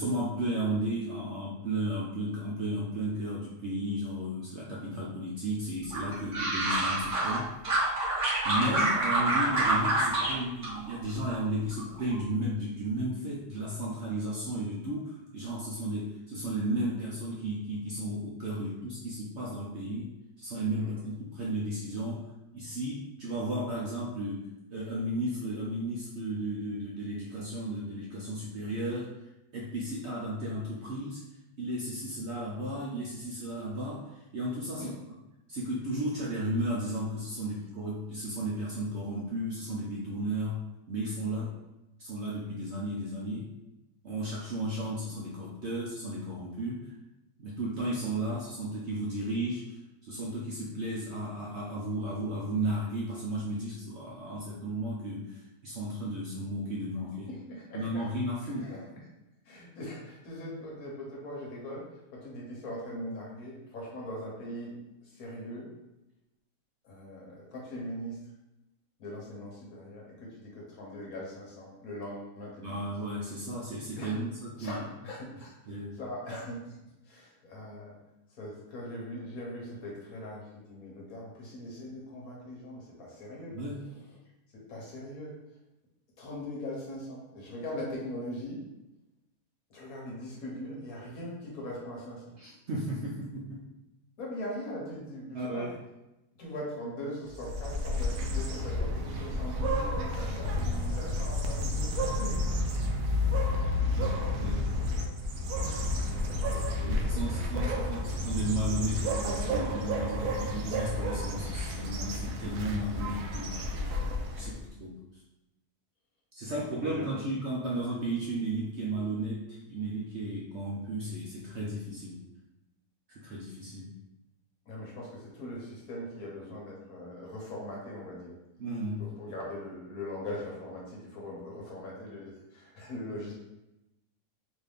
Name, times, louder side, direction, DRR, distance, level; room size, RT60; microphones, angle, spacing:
voice 1, 0.0-7.5 8.4-20.1 20.4-22.3 22.5-29.1 29.5-31.2 31.6-34.9 35.5-40.6 40.9-41.5 42.0-43.5 44.0-46.9 47.4-57.3 57.7-58.7 72.6-74.8 75.7-76.0 83.5-83.9 92.4-93.6 95.3-95.7 103.9-104.7 106.8-113.6 114.4-115.2 116.3-122.2 123.1-124.0 128.6-129.0, right 1 dB, 60° right, -4 dB, 0.8 m, -34 dB
sound 1, 5.9-7.4 7.6-10.3 10.6-11.4 11.7-12.1, right 2 dB, 35° right, 1.0 m, -27 dB
voice 2, 41.2-41.6 57.3-58.1 58.4-59.0 59.4-61.9 62.1-64.7 65.0-65.7 66.8-68.2 69.0-72.9 74.0-74.2 74.5-76.8 77.0-78.0 78.3-83.6 83.9-84.0 84.5-85.4 86.2-88.6 89.7-92.3 94.2-95.7 96.4-102.8 103.6-104.5 105.0-105.2 105.6-108.1 114.3-114.5 116.5-117.2 124.6-128.4 129.0-133.3, left 1 dB, 60° left, -3 dB, 1.5 m, -41 dB
sound 2, 97.3-114.6, left 1 dB, 75° right, 1.1 m, -31 dB
4.0 x 2.6 x 3.4 m, 0.94 s
omnidirectional pair, 1.7 m